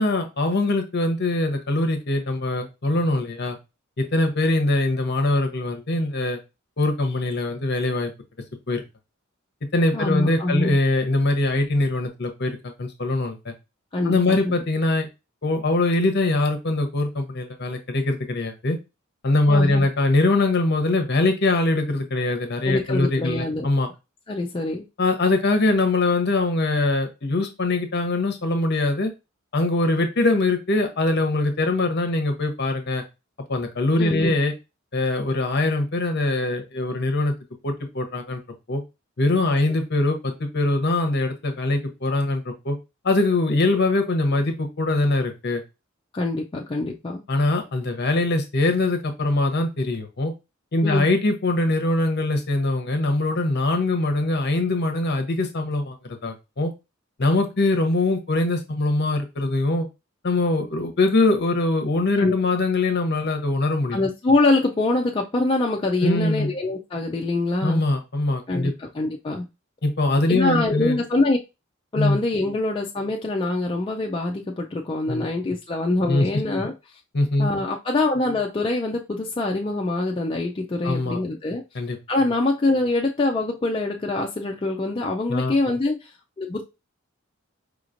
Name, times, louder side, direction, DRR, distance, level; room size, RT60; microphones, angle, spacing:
voice 1, 0.0-3.6 4.0-6.4 6.8-8.1 8.7-8.8 9.7-13.5 14.0-15.1 15.4-18.8 19.2-23.9 25.0-29.1 29.5-33.0 33.5-34.5 34.9-37.3 37.6-38.4 38.7-38.8 39.2-42.8 43.0-45.6 47.3-50.3 50.7-56.7 57.2-59.9 60.2-64.0 66.0-66.5 67.6-68.7 69.8-71.0 71.9-72.2 75.1-75.3 76.1-76.3 77.1-77.5 80.8-81.2 81.7-82.0 85.3-85.5, left 2 dB, 55° left, 6 dB, 0.9 m, -22 dB
voice 2, 9.9-10.8 13.9-14.4 19.5-19.8 22.6-23.7 24.3-24.8 34.0-34.3 46.1-47.2 50.8-51.1 62.2-62.3 63.9-67.8 68.5-69.5 70.3-71.4 71.9-76.7 77.4-81.6 82.1-86.6, left 2 dB, 25° left, 0 dB, 0.4 m, -24 dB
4.9 x 3.0 x 2.5 m, 0.26 s
head